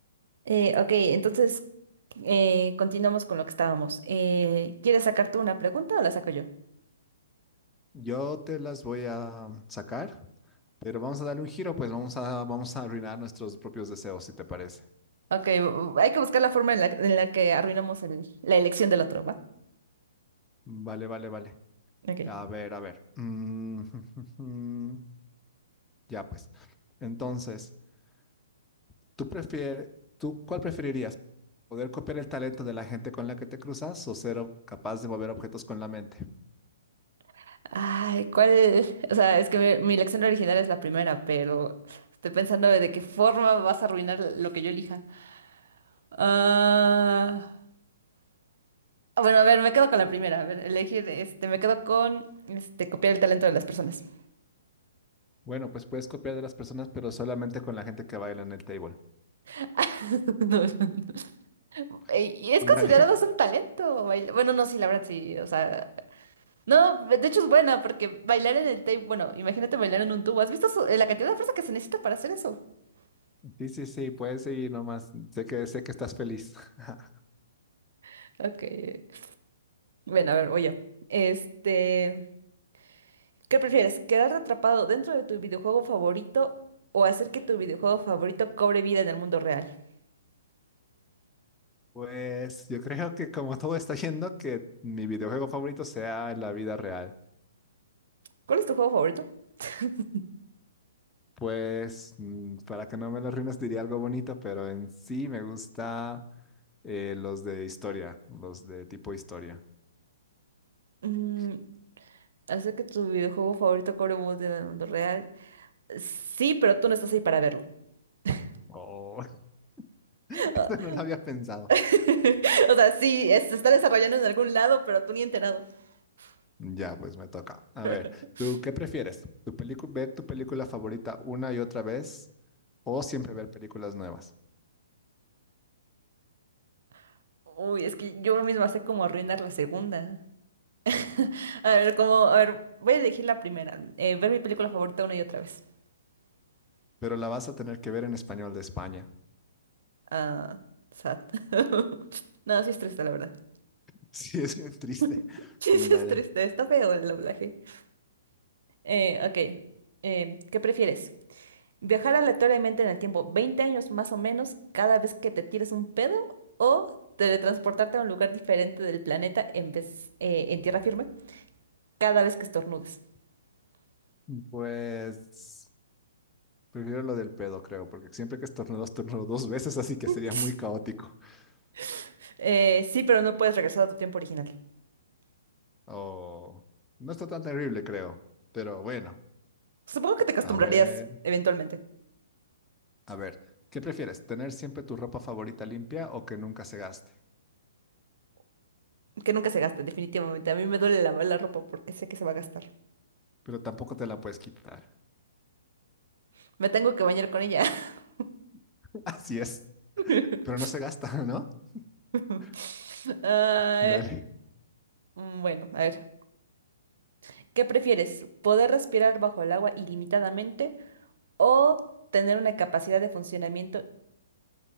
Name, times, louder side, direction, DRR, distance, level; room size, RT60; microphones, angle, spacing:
voice 1, 0.5-1.6 2.2-6.5 15.3-19.4 22.0-22.3 37.5-45.4 46.2-47.5 49.2-54.0 59.5-61.3 61.7-65.9 66.7-72.6 78.0-79.0 80.1-80.8 81.1-82.2 83.5-86.5 86.9-89.7 98.5-99.3 99.6-100.1 111.0-111.6 112.5-115.3 115.6-117.6 118.2-118.5 120.3-121.0 121.7-125.6 127.8-128.0 137.6-140.2 140.9-145.5 150.1-150.6 151.0-152.2 152.5-153.3 155.0-155.2 155.6-157.8 158.8-159.6 160.0-161.1 161.4-161.5 161.8-166.3 166.6-166.9 167.2-169.9 170.2-171.4 172.0-172.9 180.1-180.5 181.8-184.5 189.9-190.9 191.2-191.8 199.3-201.6 202.0-202.7 206.6-208.3 210.0-210.7 212.1-214.0 215.2-216.0 217.2-218.2 218.4-220.8 221.4-221.9 222.1-223.8, right 6 dB, 60° right, 14 dB, 0.5 m, -25 dB
voice 2, 7.9-10.2 10.8-14.8 20.7-21.6 22.2-25.1 26.1-26.7 27.0-27.7 29.2-29.9 30.2-31.2 31.7-36.3 55.5-59.0 62.6-63.1 73.4-77.1 91.9-97.1 101.4-106.2 106.8-109.6 118.7-119.3 120.3-121.7 126.6-129.2 129.5-132.2 132.9-134.3 147.0-149.1 154.1-155.0 155.7-156.2 174.3-175.6 176.7-181.5 185.9-186.6 187.0-188.2 188.5-189.2 190.4-191.1 193.1-193.4 193.7-197.0 203.5-204.8 208.9-209.6 210.1-211.5 211.7-211.8 213.8-214.2, left 4 dB, 10° left, 10 dB, 0.6 m, -35 dB
7.4 x 6.2 x 4.6 m, 0.76 s
figure-of-eight pair, 120°, 0 cm